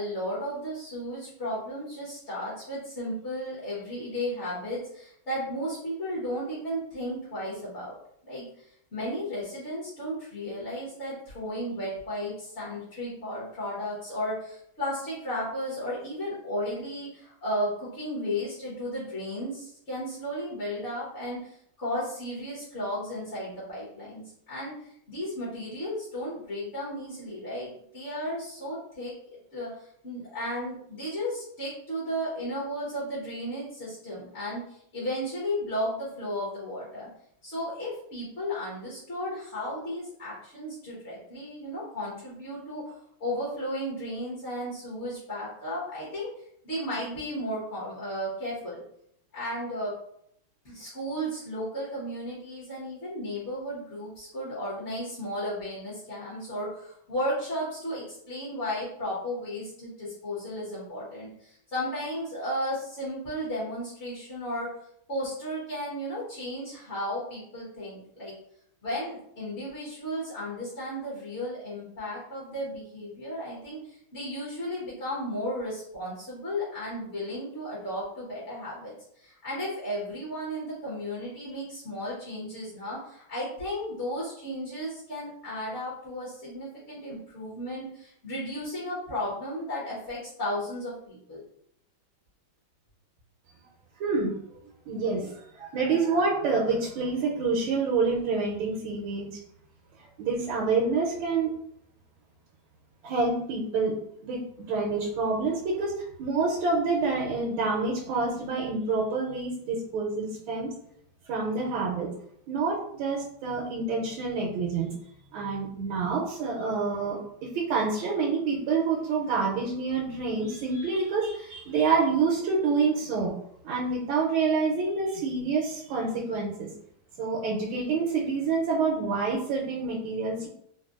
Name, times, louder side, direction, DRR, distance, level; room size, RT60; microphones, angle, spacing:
voice 1, 0.0-8.0 8.2-29.1 29.5-37.1 37.4-46.3 46.6-48.8 49.3-49.9 50.6-64.7 65.1-68.3 68.8-91.4, equal, 45° left, -8 dB, 1.0 m, -34 dB
voice 2, 94.0-94.4 94.9-99.4 100.0-101.6 103.0-104.0 104.2-110.7 111.3-112.1 112.5-114.9 115.3-123.3 123.6-126.7 127.2-130.5, right 4 dB, 80° right, -3 dB, 1.4 m, -27 dB
3.8 x 2.2 x 2.3 m, 0.71 s
omnidirectional pair, 2.2 m